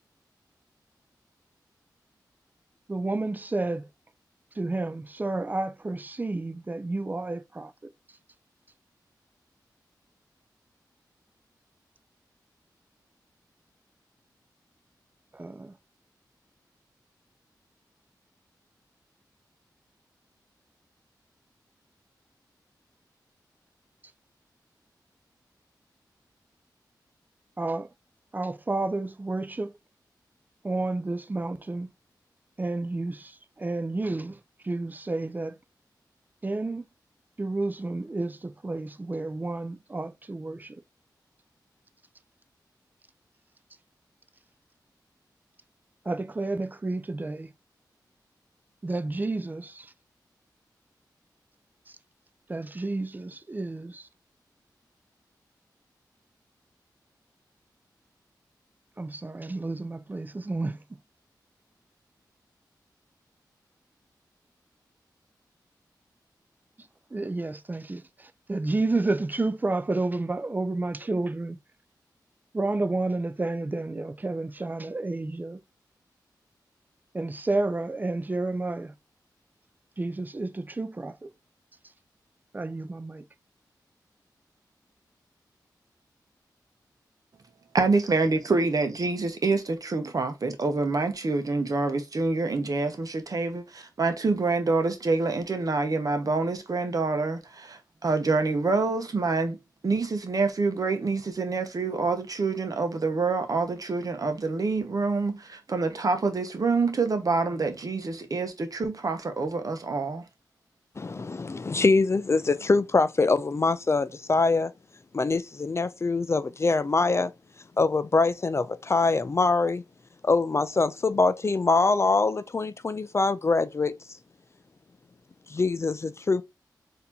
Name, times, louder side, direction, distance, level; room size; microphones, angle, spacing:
voice 1, 2.9-3.9 4.6-7.7 15.3-15.8 27.6-27.9 28.3-29.7 30.6-31.9 32.6-35.6 36.4-36.9 37.4-40.8 46.1-47.5 48.8-49.9 51.9-52.0 52.5-54.1 59.0-61.0 67.1-71.6 72.5-75.6 77.1-78.9 80.0-81.3 82.5-83.2, right 2 dB, 25° right, 0.4 m, -31 dB
voice 2, 87.7-99.6 99.8-110.2, right 3 dB, 55° right, 0.9 m, -26 dB
voice 3, 111.0-114.7 115.1-117.3 117.8-119.8 120.2-124.0 125.5-126.4, left 3 dB, 40° left, 0.4 m, -24 dB
4.1 x 2.8 x 2.7 m
cardioid pair, 60°, 7 cm